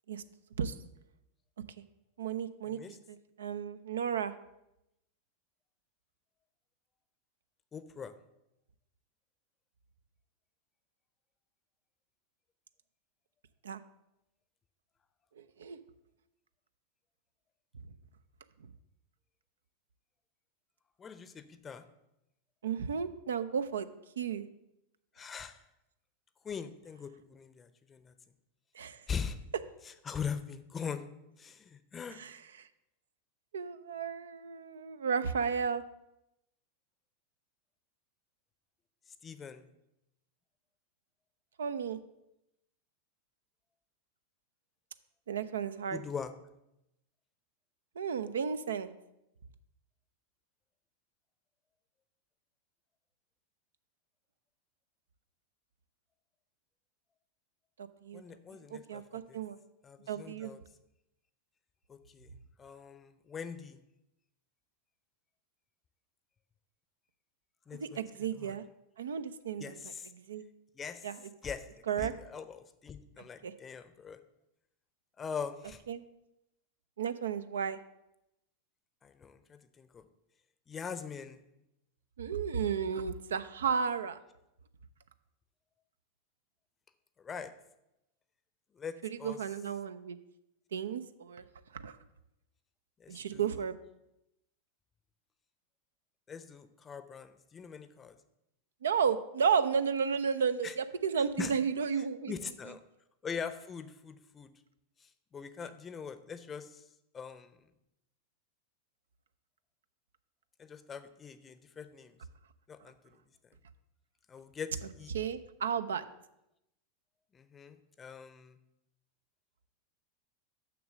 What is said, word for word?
Yes, supposed. Okay, Monique. You Monique is missed good. Um, Nora. Oprah. Peter. What did you say, Peter? Mm-hmm. Now go for Q. Queen. Thank God people name their children that thing. I would have been gone. Raphael. Stephen. Tommy. The next one is hard. Uduak. Hmm. Vincent. What W. ne- what's the next Okay, I've alphabet? gotten one. I've zoned W. out. Okay. Um, Wendy. Is Next it one is kind of hard. Xavier? I know this name is like Yes. Xavier. Yeah, Yes. it's Yes. Xavier. correct. I was thinking. I'm like, Okay. damn, bro. Um, Okay. Next one is Y. I know. I'm trying to think of Yasmin. Hmm. Sahara. All right. Should Let we go for another us. one with things, or we Let's should go do. for Let's do car brands. Do you know many cars? no, no, no, no, no, no, no, no, no. You're picking something that you don't even Wait with. now. Oh yeah, food, food, food. But we can't. Do you know what? Let's just um. Let's just start with A again. Different names. Not Anthony this time. I will get to E. Okay, Albert. Mm-hmm. Um.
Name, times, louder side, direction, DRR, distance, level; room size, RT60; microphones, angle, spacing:
voice 1, 2.2-4.3 13.6-13.8 15.4-15.8 22.6-23.9 24.2-24.5 28.8-29.0 32.2-32.7 33.5-35.8 41.6-42.0 45.3-46.0 48.0-48.9 57.8-58.2 58.5-59.6 60.1-60.5 67.7-68.6 69.0-70.4 71.0-71.2 71.9-72.1 73.4-73.5 75.9-76.0 77.0-77.8 82.2-84.2 89.0-90.2 90.7-91.4 91.8-92.0 93.1-93.8 98.8-102.3 105.6-105.7 115.1-116.0, right 6 dB, 65° right, 12 dB, 0.5 m, -33 dB
voice 2, 7.7-8.1 21.0-21.8 25.2-25.6 26.4-28.1 29.1-29.4 30.1-31.0 31.4-32.2 39.2-39.6 45.9-46.3 58.1-59.4 59.8-60.6 61.9-62.3 62.6-63.8 67.7-68.0 68.3-68.5 69.6-70.1 70.8-71.0 71.4-71.6 72.0-74.2 75.2-75.8 79.0-80.0 80.7-81.4 87.2-87.5 88.8-88.9 89.2-89.4 93.0-93.6 96.3-98.2 100.6-100.7 101.4-101.5 102.3-102.8 103.2-104.5 105.3-106.8 107.1-107.5 110.6-112.1 112.7-112.9 114.3-115.1 117.3-118.6, left 6 dB, 20° left, 12 dB, 0.7 m, -42 dB
6.8 x 6.3 x 6.6 m, 0.86 s
figure-of-eight pair, 90°, 0 cm